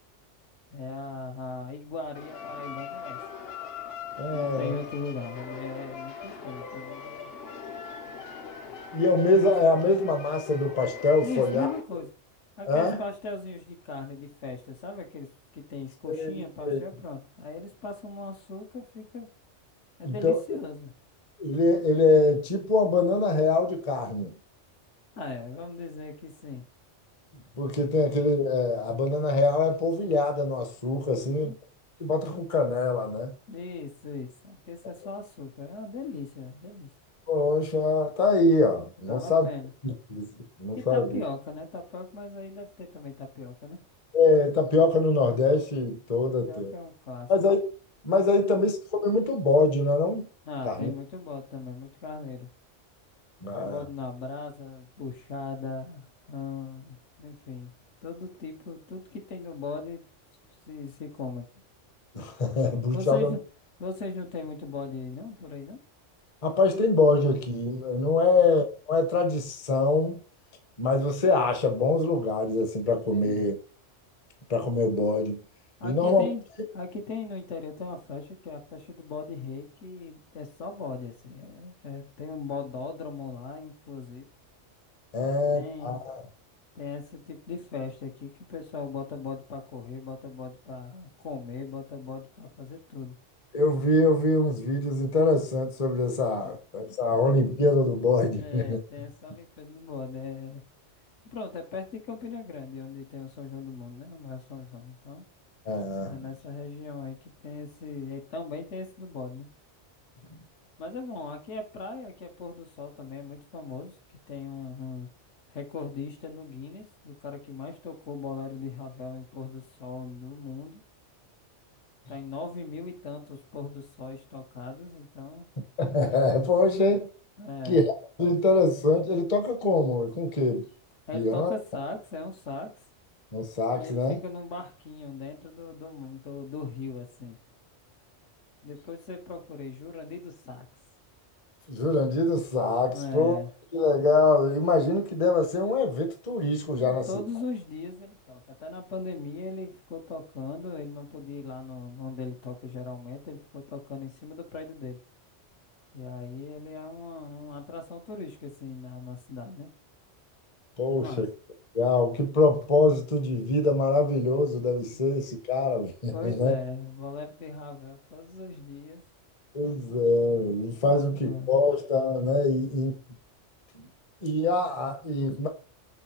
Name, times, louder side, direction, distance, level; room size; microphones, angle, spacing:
voice 1, 0.7-3.2 4.3-7.3 11.2-12.1 12.6-15.3 15.5-19.3 20.0-20.9 25.2-26.6 31.1-31.6 33.5-36.9 39.0-39.7 40.7-43.8 46.3-47.3 48.3-48.5 50.5-52.5 53.6-57.7 58.0-60.0 60.7-61.5 62.9-63.4 63.8-65.8 68.2-68.4 73.1-73.4 75.8-76.4 76.7-84.3 85.2-86.0 86.7-93.2 96.4-96.6 96.9-97.0 98.3-100.6 101.2-105.2 106.1-109.5 110.8-113.9 114.3-115.1 115.5-120.8 122.1-125.5 126.6-126.8 127.4-127.9 131.1-132.7 133.8-137.4 138.6-140.7 142.9-143.5 146.8-155.0 155.9-159.7 160.9-161.2 164.9-165.1 166.1-169.0 170.9-171.5, left 4 dB, 75° left, 1.2 m, -38 dB
sound 1, 2.1-11.8, left 6 dB, 60° left, 0.9 m, -41 dB
voice 2, 4.2-4.7 8.9-11.7 12.6-13.0 16.1-16.8 20.0-20.4 21.4-24.3 27.6-31.5 32.0-33.3 37.3-39.5 39.8-40.3 40.6-41.2 44.1-46.7 47.3-47.7 48.0-50.3 50.6-50.9 53.4-53.8 62.1-63.4 66.4-70.2 70.8-73.6 74.5-75.4 75.8-76.3 85.1-86.2 93.5-98.8 105.7-106.2 125.8-127.1 127.6-127.8 128.2-130.7 131.1-131.5 133.3-134.2 141.7-143.4 143.7-147.1 160.8-161.3 161.7-166.6 169.5-173.0 173.7-173.9 174.2-175.5, left 3 dB, 35° left, 0.7 m, -24 dB
6.8 x 2.7 x 2.9 m
omnidirectional pair, 1.2 m